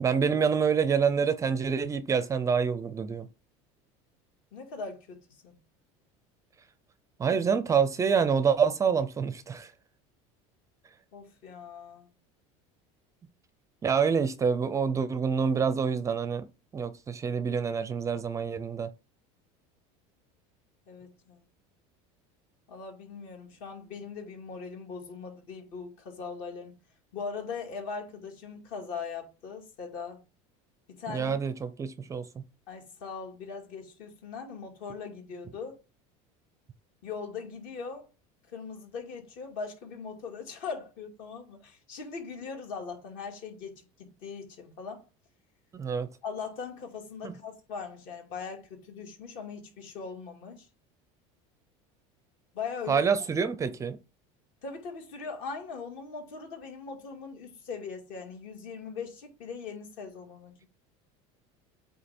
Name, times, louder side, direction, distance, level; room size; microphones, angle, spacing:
voice 1, 0.0-3.3 7.2-9.7 13.8-16.5 16.7-18.9 31.1-32.4 45.7-46.1 47.2-47.3 52.9-54.0, right 6 dB, 20° right, 0.4 m, -27 dB
voice 2, 4.5-5.6 11.1-12.1 20.9-21.5 22.7-26.8 27.1-30.2 30.9-31.3 32.7-35.8 37.0-38.1 38.5-45.0 46.2-50.7 52.5-53.0 53.4-53.5 54.6-60.7, left 5 dB, 60° left, 2.3 m, -40 dB
8.3 x 2.8 x 4.3 m
cardioid pair, 140°, 15 cm